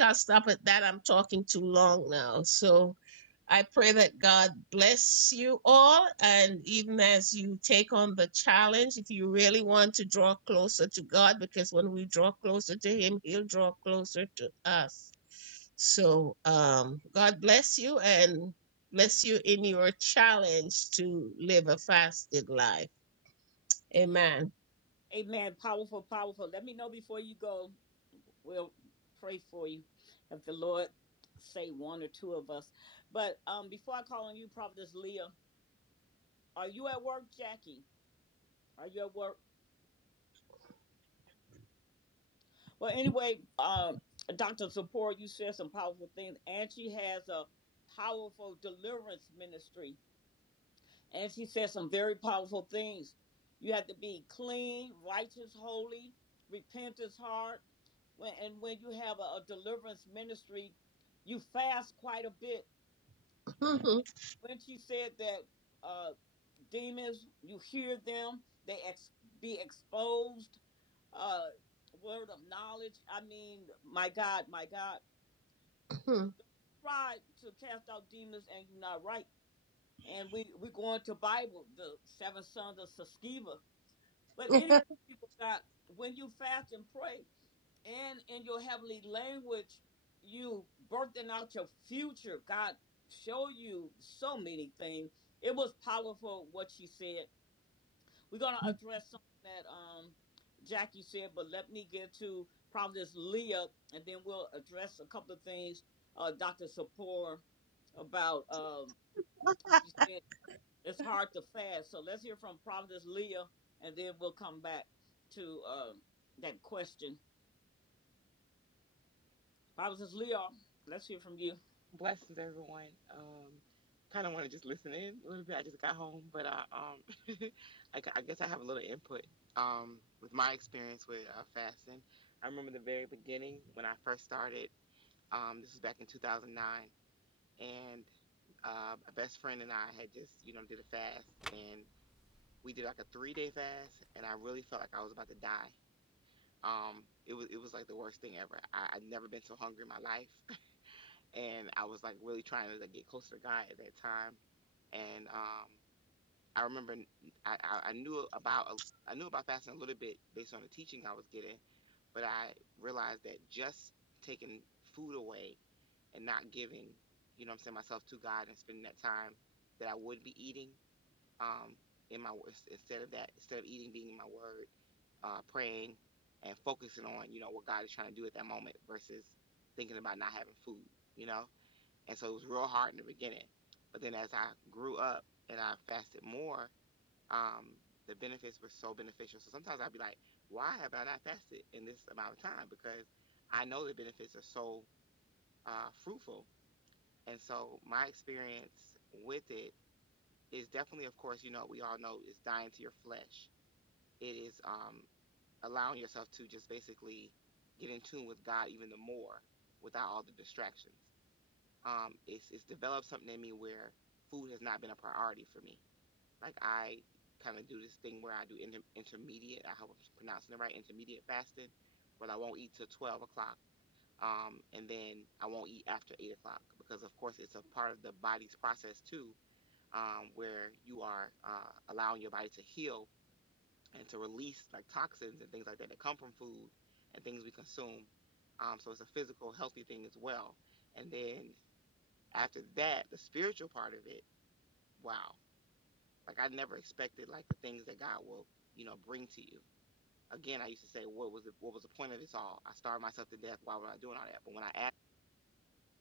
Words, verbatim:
I'll stop at that. I'm talking too long now. So I pray that God bless you all. And even as you take on the challenge, if you really want to draw closer to God, because when we draw closer to him, he'll draw closer to us. So um, God bless you and bless you in your challenge to live a fasted life. Amen. Amen. Powerful, powerful. Let me know before you go. We'll pray for you if the Lord say one or two of us. But um, before I call on you, Prophetess Leah, are you at work, Jackie? Are you at work? Well, anyway, um, Doctor Support, you said some powerful things, and she has a powerful deliverance ministry, and she said some very powerful things. You have to be clean, righteous, holy, repentance heart. When, and when you have a, a deliverance ministry, you fast quite a bit. When she said that uh, demons, you hear them, they ex- be exposed, uh, word of knowledge. I mean, my God, my God. Try to cast out demons and you're not right. And we, we go into Bible, the seven sons of Sceva. But anyway, people got, when you fast and pray, and in your heavenly language, you birthing out your future. God show you so many things. It was powerful what she said. We're going to address something that um, Jackie said, but let me get to Prophetess Leah, and then we'll address a couple of things uh, Doctor Sapor about, um, she said it's hard to fast. So let's hear from Prophetess Leah, and then we'll come back to uh, that question. Prophetess Leah, let's hear from you. Blessings, everyone. Um, kind of want to just listen in a little bit. I just got home, but I, um, I, I guess I have a little input um, with my experience with uh, fasting. I remember the very beginning when I first started. Um, this was back in two thousand nine, and uh, my best friend and I had just, you know, did a fast, and we did like a three-day fast, and I really felt like I was about to die. Um, it was it was like the worst thing ever. I, I'd never been so hungry in my life. And I was like really trying to like, get closer to God at that time. And um, I remember I, I, I knew about I knew about fasting a little bit based on the teaching I was getting, but I realized that just taking food away and not giving, you know what I'm saying, myself to God and spending that time that I would be eating, um, in my instead of that, instead of eating, being in my word, uh, praying and focusing on, you know, what God is trying to do at that moment versus thinking about not having food, you know? And so it was real hard in the beginning. But then as I grew up and I fasted more, um, the benefits were so beneficial. So sometimes I'd be like, why have I not fasted in this amount of time? Because I know the benefits are so uh, fruitful. And so my experience with it is definitely, of course, you know, we all know is dying to your flesh. It is um, allowing yourself to just basically get in tune with God even the more without all the distractions. Um, it's, it's developed something in me where food has not been a priority for me. Like I kind of do this thing where I do inter- intermediate, I hope I'm pronouncing it right, intermediate fasting, where I won't eat till twelve o'clock. Um, and then I won't eat after eight o'clock because, of course, it's a part of the body's process too, um, where you are uh, allowing your body to heal and to release like toxins and things like that that come from food and things we consume. Um, so it's a physical, healthy thing as well. And then after that, the spiritual part of it, wow. Like I never expected like the things that God will, you know, bring to you. Again, I used to say, what was the, what was the point of this all? I starved myself to death. Why was I doing all that? But when I asked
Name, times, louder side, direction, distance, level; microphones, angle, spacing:
voice 1, 0.0-2.9 3.5-14.9 15.4-15.5 15.8-18.5 18.9-22.9 23.9-24.5 63.6-64.3 75.9-76.3 84.5-84.8 98.6-98.7 109.4-110.1, right 6 dB, 80° right, 0.8 m, -27 dB
voice 2, 25.1-27.8 28.1-28.7 29.2-30.9 31.4-35.3 36.6-37.8 38.8-39.4 42.6-47.5 47.9-50.0 50.9-53.1 53.6-56.1 56.5-57.6 58.2-60.7 61.3-62.6 64.4-65.5 65.8-66.2 66.7-69.1 69.4-70.5 71.1-71.6 71.9-75.0 76.8-79.2 80.0-83.6 84.4-84.8 85.4-85.6 85.9-87.2 87.8-89.8 90.2-90.6 90.9-92.8 93.1-95.1 95.4-97.3 98.3-99.2 99.4-100.1 100.6-102.5 102.7-105.8 106.2-107.4 107.9-108.9 110.1-110.2 110.8-113.5 113.8-114.8 115.3-116.0 116.4-117.2 119.8-121.6, left 2 dB, 25° left, 2.9 m, -42 dB
voice 3, 122.0-123.6 124.1-129.3 129.5-134.7 135.0-136.9 137.6-138.0 138.6-141.2 141.5-141.8 142.6-145.7 146.6-154.4 154.9-155.7 156.5-158.8 159.1-161.6 161.9-163.9 164.2-164.6 164.9-165.5 166.1-166.9 167.4-169.3 169.8-170.7 171.4-171.8 172.1-174.7 175.2-176.0 176.4-179.2 179.8-180.8 181.2-181.5 181.7-183.5 183.9-185.2 185.5-186.7 187.3-187.8 188.1-193.0 193.5-194.8 195.6-196.4 197.3-199.7 200.5-203.5 204.2-205.1 205.6-207.3 207.8-209.4 209.8-210.9 211.8-213.9 214.3-215.8 216.4-217.0 217.4-221.7 222.2-223.5 224.2-226.6 226.9-229.3 229.9-233.1 233.9-236.7 237.1-238.1 238.6-241.5 242.3-244.2 245.0-245.4 246.3-248.4 248.8-249.6 250.3-254.9, right 4 dB, 25° right, 6.4 m, -44 dB
sound 1, 140.4-145.4, equal, 5° right, 6.3 m, -59 dB
head